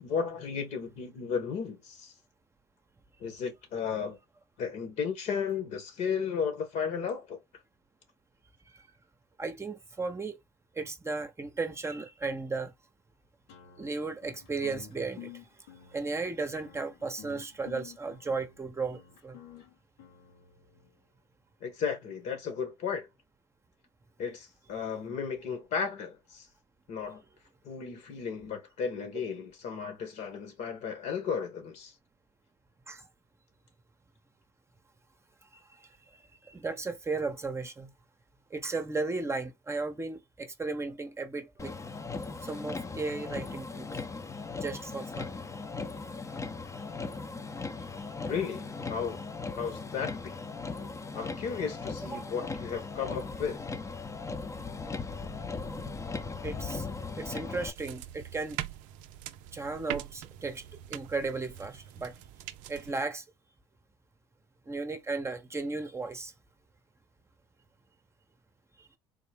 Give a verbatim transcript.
what creativity even means. Is it uh, the intention, the skill, or the final output? I think for me, it's the intention and the lived experience behind it. An A I doesn't have personal struggles or joy to draw from. Exactly, that's a good point. It's uh, mimicking patterns, not fully feeling, but then again, some artists are inspired by algorithms. That's a fair observation. It's a blurry line. I have been experimenting a bit with some of A I writing tools just for fun. Really? How how's that been? I'm curious to see what you have come up with. It's it's interesting. It can churn out text incredibly fast, but it lacks unique and uh, genuine voice.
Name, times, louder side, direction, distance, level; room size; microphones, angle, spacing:
voice 1, 0.0-2.1 3.2-4.2 4.6-7.4 21.6-23.1 24.2-26.5 26.9-27.2 27.6-31.9 48.3-49.3 49.5-50.3 51.1-53.6, left 6 dB, 65° left, 1.3 m, -34 dB
voice 2, 9.4-10.4 10.7-12.7 13.8-15.5 15.9-19.4 32.9-33.1 35.5-35.9 36.4-37.9 38.5-41.7 42.4-44.0 44.6-45.3 52.1-52.3 56.4-56.9 57.2-58.6 59.5-62.2 62.7-63.2 64.7-66.3 68.8-68.9, right 3 dB, 20° right, 0.8 m, -35 dB
sound 1, 13.5-20.9, left 9 dB, 80° left, 1.0 m, -51 dB
Motor vehicle (road), 41.6-57.7, left 4 dB, 20° left, 0.7 m, -38 dB
sound 2, 57.7-62.9, right 13 dB, 70° right, 0.4 m, -42 dB
3.7 x 2.0 x 3.4 m
hypercardioid pair, 75°, 13 cm